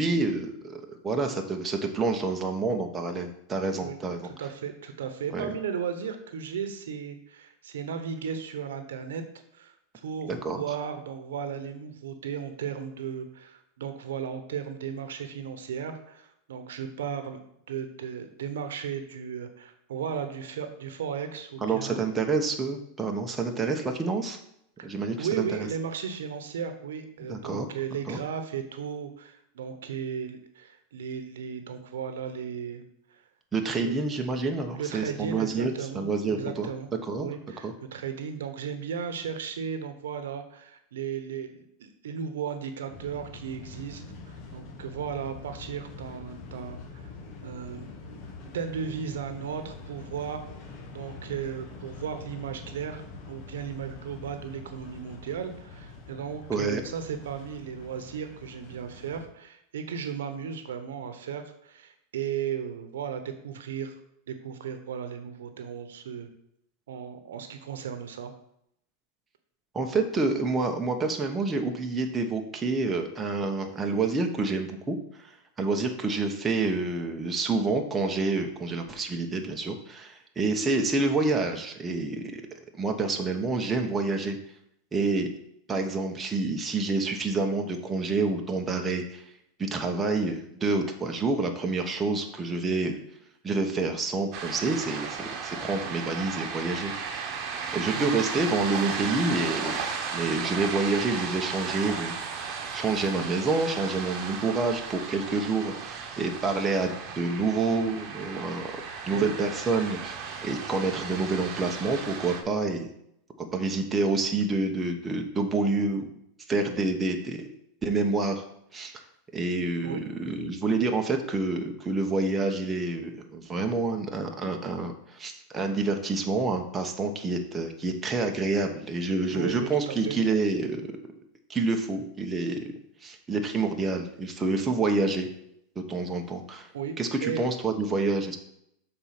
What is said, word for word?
puis euh, voilà, ça te, ça te plonge dans un monde en parallèle. T'as raison, Oui, t'as raison. tout à fait, tout à fait. Ouais, Parmi les loisirs que j'ai, c'est c'est naviguer sur Internet pour d'accord. voir donc voilà les nouveautés en termes de donc voilà en termes des marchés financiers. Donc je parle de, de- des marchés du euh, voilà du fer- du forex ou Alors, ça bien t'intéresse, euh, pardon, ça t'intéresse la finance? J'imagine que ça oui oui les t'intéresse. marchés financiers oui euh, donc D'accord, euh, les d'accord. graphes et tout donc et les les donc voilà les Le trading, j'imagine, alors Le c'est ton trading, loisir, c'est un exactement, loisir pour toi. exactement. D'accord, Oui, d'accord. le trading. Donc, j'aime bien chercher, donc voilà, les, les, les nouveaux indicateurs qui existent. Donc, voilà, à partir d'un, d'un, euh, d'un devise à un autre pour voir, donc, euh, pour voir l'image claire ou bien l'image globale de l'économie mondiale. Et donc, euh, Ouais, ça, c'est parmi les loisirs que j'aime bien faire et que je m'amuse vraiment à faire et euh, voilà, découvrir, découvrir voilà, les nouveautés en ce, en, en ce qui concerne ça. en fait, euh, moi, moi personnellement, j'ai oublié d'évoquer euh, un, un loisir que j'aime beaucoup, un loisir que je fais euh, souvent quand j'ai euh, quand j'ai la possibilité, bien sûr, et c'est c'est le voyage. Et moi personnellement, j'aime voyager. Et par exemple, si, si j'ai suffisamment de congés ou temps d'arrêt du travail, deux ou trois jours, la première chose que je vais je vais faire sans penser, c'est c'est c'est prendre mes valises et voyager. Je peux rester dans le même pays, et, mais je vais voyager, je vais changer, changer ma maison, changer mon entourage pour quelques jours et parler à de nouveaux, euh, nouvelles personnes et connaître de nouveaux emplacements, pourquoi pas, et pourquoi pas visiter aussi de, de, de, de beaux lieux, faire des, des, des, des mémoires. Et Oui, euh, je voulais dire en fait que, que le voyage, il est vraiment un, un, un, un divertissement, un passe-temps qui est, euh, qui est très agréable. Et je, je, oui, je oui, tout pense à qu'il fait. qu'il est, euh, qu'il le faut. Il est, il est primordial. Il faut, il faut voyager de temps en temps. Oui, Qu'est-ce que tu et penses, toi, du voyage?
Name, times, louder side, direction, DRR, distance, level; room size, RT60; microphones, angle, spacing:
voice 1, 0.0-4.3 5.3-5.5 10.3-10.6 21.6-24.4 24.8-25.7 27.3-27.7 28.1-28.2 33.5-36.7 37.1-37.3 37.6-37.7 56.5-56.8 69.7-75.3 75.6-82.4 82.7-84.4 84.9-85.3 85.7-89.2 89.6-93.0 93.4-96.9 97.7-102.5 102.7-112.9 113.5-116.1 116.5-117.4 117.8-118.4 118.7-119.0 119.3-131.0 131.5-132.7 133.0-135.3 135.7-136.7 137.0-138.4, right 3 dB, 15° right, 3 dB, 1.1 m, -28 dB
voice 2, 4.2-9.2 9.5-9.7 10.0-17.4 17.7-22.0 24.8-24.9 25.2-32.8 33.8-33.9 34.7-36.9 37.2-44.0 44.5-47.1 47.4-50.4 50.9-53.0 53.3-63.9 64.3-66.3 66.9-68.3 97.9-98.2 109.1-109.3 119.8-120.0 129.3-130.2 136.7-136.9 137.2-137.4, right 7 dB, 90° right, 8 dB, 0.9 m, -35 dB
sound 1, 42.9-59.3, left 3 dB, 45° left, 1.5 m, -45 dB
sound 2, 94.3-112.4, right 5 dB, 45° right, 1.3 m, -35 dB
6.6 x 4.3 x 5.9 m, 0.75 s
supercardioid pair, 130°, 0 cm